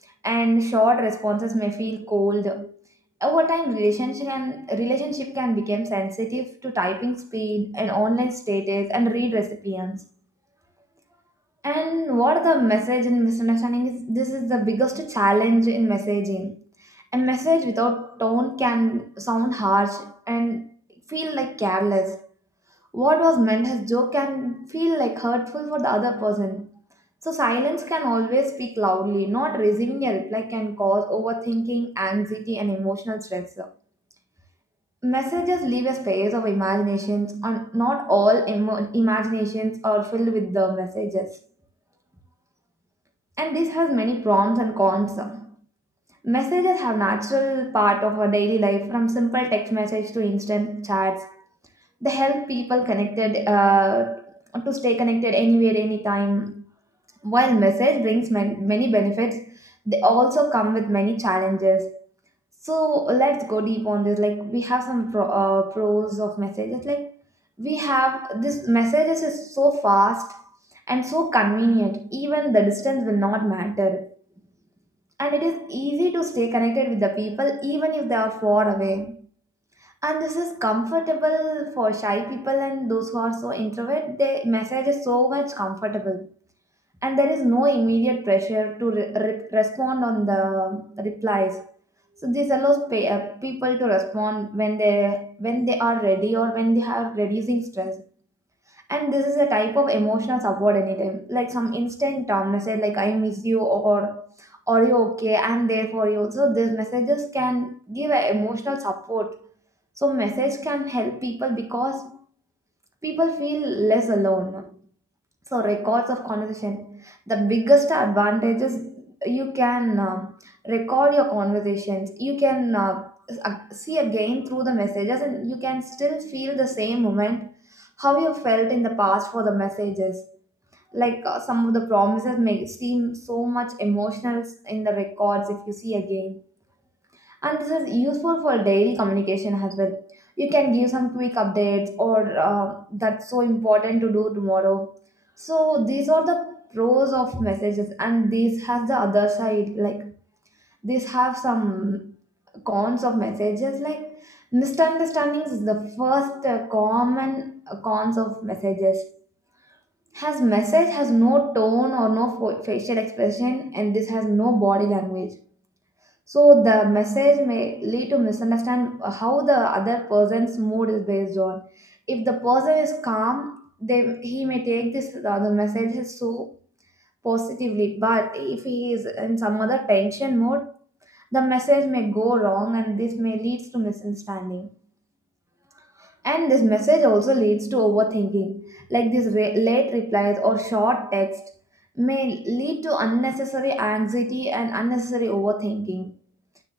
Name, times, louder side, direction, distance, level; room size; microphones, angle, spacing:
voice 1, 0.2-2.7 3.2-10.0 11.6-16.5 17.1-20.7 21.1-22.2 22.9-26.7 27.2-33.7 35.0-41.4 43.4-45.5 46.2-51.3 52.0-56.7 57.2-62.0 62.6-67.1 67.6-70.4 70.9-74.1 75.2-79.3 80.0-86.3 87.0-91.7 92.2-98.0 98.9-104.3 104.7-109.4 110.0-112.2 113.0-114.7 115.5-120.3 120.6-127.5 127.8-130.3 130.9-136.4 137.4-140.0 140.4-144.9 145.4-150.1 150.8-152.1 152.5-159.0 160.1-165.4 166.3-171.7 172.1-176.5 177.2-180.7 181.3-184.7 186.2-191.5 192.0-196.1, right 1 dB, 5° right, 1.5 m, -22 dB
9.7 x 6.6 x 2.9 m
wide cardioid pair, 85°, 45 cm